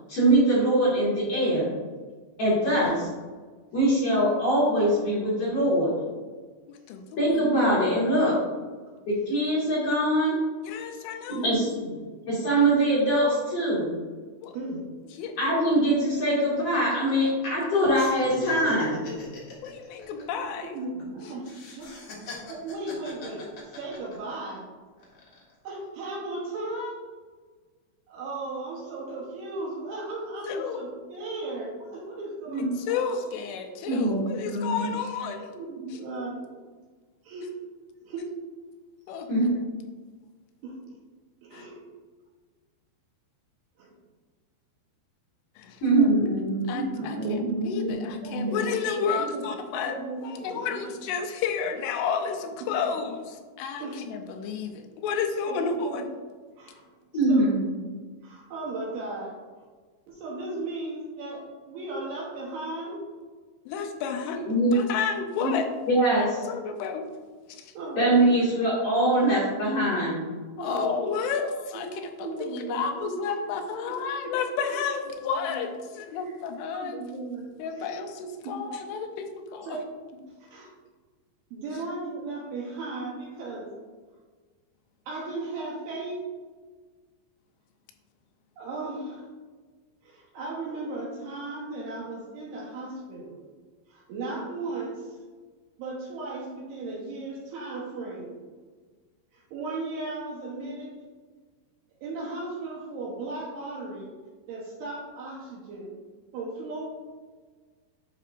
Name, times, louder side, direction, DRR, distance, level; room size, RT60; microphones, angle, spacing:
voice 1, 0.1-1.7 2.4-3.1 3.7-5.9 7.2-8.4 9.1-10.4 11.4-11.7 12.3-13.9 15.4-19.0 32.5-32.7 33.9-34.9 39.3-39.6 45.8-48.6 57.1-57.7 64.5-64.7 65.4-65.6 65.9-66.4 68.0-70.2, right 1 dB, 45° left, -8 dB, 2.1 m, -23 dB
voice 2, 6.7-7.2 10.6-11.6 14.4-14.5 15.2-15.3 19.6-20.8 30.5-30.8 32.8-35.5 39.1-39.5 41.5-41.6 45.6-46.1 46.7-49.9 50.2-56.0 63.7-64.4 64.7-65.7 66.2-67.1 67.5-67.7 70.6-77.0 77.6-79.8, left 6 dB, 85° left, 5 dB, 3.2 m, -31 dB
voice 3, 11.3-12.1 14.5-14.8 20.7-21.4 21.7-22.0 22.2-24.6 25.6-26.9 28.1-32.8 33.6-34.0 35.5-36.5 37.2-37.5 38.0-38.3 40.6-40.8 41.4-41.8 46.7-47.5 47.8-47.9 48.2-48.7 49.2-49.4 49.7-50.9 52.7-53.0 53.8-54.0 55.5-56.0 56.6-57.4 58.2-59.3 60.1-63.0 67.7-68.4 68.7-68.9 70.6-71.1 71.7-71.9 72.2-73.1 73.7-73.9 74.2-74.8 75.0-75.7 76.1-76.4 76.7-77.9 78.4-78.5 79.6-80.7 81.5-83.7 85.1-86.2 88.6-89.3 90.0-93.4 93.9-95.2 95.8-98.4 99.3-101.0 102.0-104.1 104.5-105.9 106.3-106.8, right 2 dB, 70° right, -4 dB, 2.7 m, -36 dB
sound 1, 15.1-15.2 15.5-15.7 16.0-17.7 17.9-21.0 21.4-24.5 25.0-25.6, left 3 dB, 65° left, 1.5 m, -44 dB
10.0 x 5.7 x 2.6 m, 1.4 s
omnidirectional pair, 5.5 m